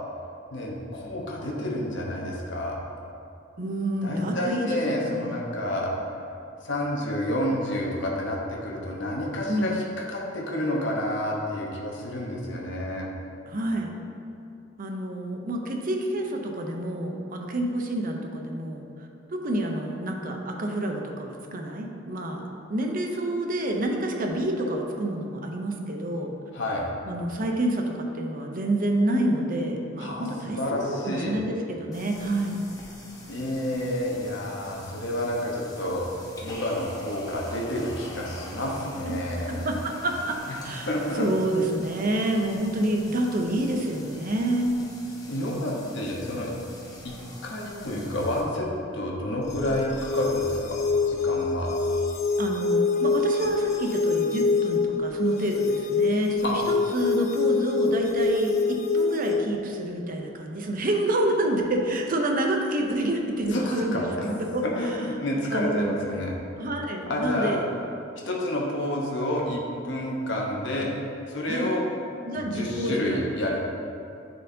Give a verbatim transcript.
ね、効果出てるんじゃないですか。うーん、だいたいね、そのなんか、さんじゅう、よんじゅうとかってなってくると、何かしら引っうん。かかってくるのかなっていう気はするんですよね。はい。あの、まあ、血液検査とかでも、あの、健康診断とかでも、特にあの、なんか赤フラグとかはつかない、まあ、年齢相応で何かしか ビー とかはつくものもありますけど、はい。あの、再検査とかっていうのは全然ないので、まあ、まだあ、素大したこと晴らしかもしれないですい。けどね。はい。ええ、いやー、それはなんかちょっと、ヨガの効果出てる気がしますね。そうですね。もう本当にだといいですよね。ヨガって、その、いっかいというか、ワンセットどのくらいかかるんですか？時間は。あの、まあ、私はさっき言った通りじゅっぷんとかその程度ですね。その一あ、つのポーズをだいたいいっぷんぐらいキープするみたいな感じ。その変顔なんで、そんな長くキープできないっていうのそっかそっか。もあるんですけど。ね、疲れちゃいますよね。はい。あ、じゃあ、なんで、一つのポーズをいっぷんかんで、それをじゃあ10 じゅっ種種類。類やる。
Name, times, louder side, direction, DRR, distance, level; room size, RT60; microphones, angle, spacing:
voice 1, 0.5-2.7 4.0-5.9 6.6-13.0 26.5-26.9 30.0-31.4 33.3-36.1 36.4-39.6 40.5-40.6 40.8-41.3 45.3-46.5 47.0-47.2 47.4-48.7 48.9-51.7 56.4-56.6 63.5-64.4 64.7-66.3 67.1-67.6 68.2-70.9 71.3-71.8 72.3-73.6, left 1 dB, 65° left, -2 dB, 1.0 m, -29 dB
voice 2, 3.6-5.4 9.5-9.7 13.5-13.9 14.8-22.4 22.7-26.3 27.1-32.6 39.5-40.4 40.6-40.9 41.1-44.7 52.4-64.6 65.5-66.0 66.6-67.6 71.5-71.7 72.3-73.3, right 1 dB, 45° right, 2 dB, 0.7 m, -28 dB
sound 1, 31.9-48.4, equal, 20° left, 0.9 m, -44 dB
sound 2, 49.4-59.4, left 4 dB, 35° left, 0.4 m, -25 dB
10.0 x 4.3 x 2.8 m, 2.5 s
head